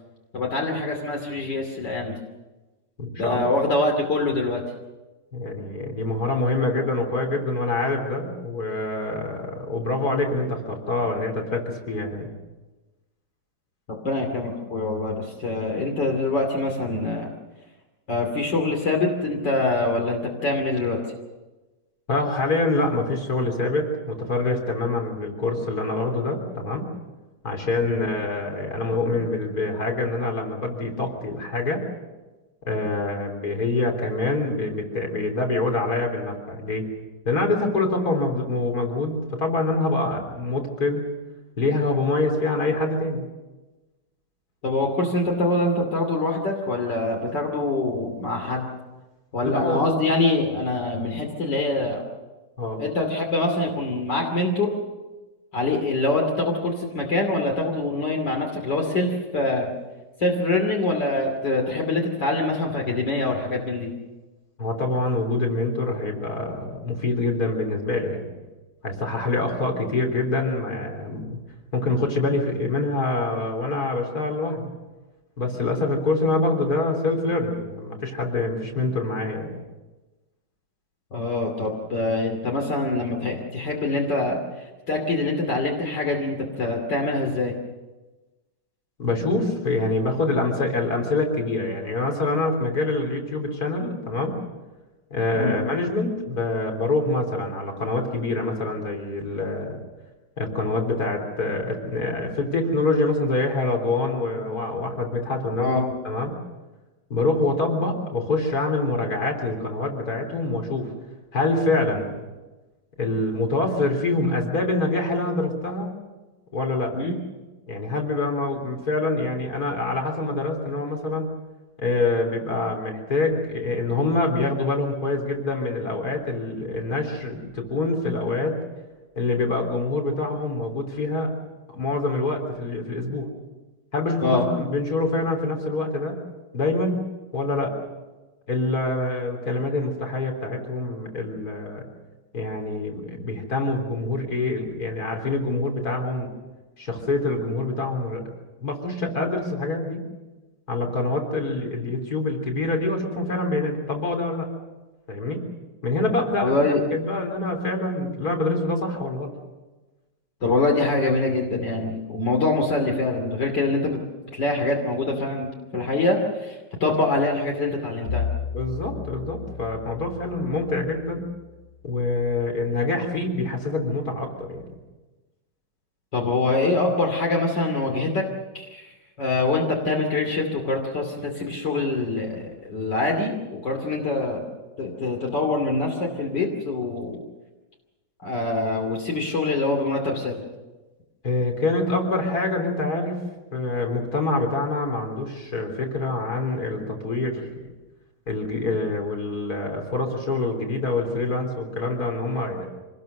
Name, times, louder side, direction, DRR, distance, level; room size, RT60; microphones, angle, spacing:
voice 1, 0.3-2.2 3.2-4.6 14.0-17.3 18.1-21.0 27.8-28.0 44.6-48.7 49.3-52.0 52.8-54.8 55.5-59.7 60.2-63.9 81.1-84.4 84.9-87.5 95.3-95.6 105.6-105.9 116.9-117.2 134.2-134.5 156.4-156.8 160.4-164.0 164.3-168.3 176.1-178.3 178.5-184.4 184.8-187.2 188.2-190.4, left 2 dB, 70° left, 1 dB, 3.5 m, -24 dB
voice 2, 3.0-3.5 5.3-12.3 22.1-26.9 27.4-31.8 32.7-36.9 37.3-41.0 41.6-43.2 49.4-49.8 52.6-52.8 64.6-68.3 68.8-71.4 71.7-74.7 75.4-79.6 89.0-94.3 95.1-99.8 100.4-105.7 106.0-106.3 107.1-110.9 111.3-112.2 113.0-115.9 116.5-116.9 117.7-121.3 121.8-128.6 129.2-131.3 131.7-133.3 133.9-136.2 136.5-137.1 137.3-137.7 138.5-141.8 142.3-146.3 146.8-148.2 148.6-150.0 150.7-154.5 155.1-155.5 155.8-156.5 156.9-159.3 168.5-171.3 171.8-174.6 191.2-193.2 193.5-197.6 198.3-202.7, left 2 dB, 55° left, 3 dB, 4.1 m, -25 dB
Bowed string instrument, 168.1-172.3, left 7 dB, 35° left, 0.9 m, -34 dB
26.5 x 20.0 x 6.7 m, 1.1 s
omnidirectional pair, 2.0 m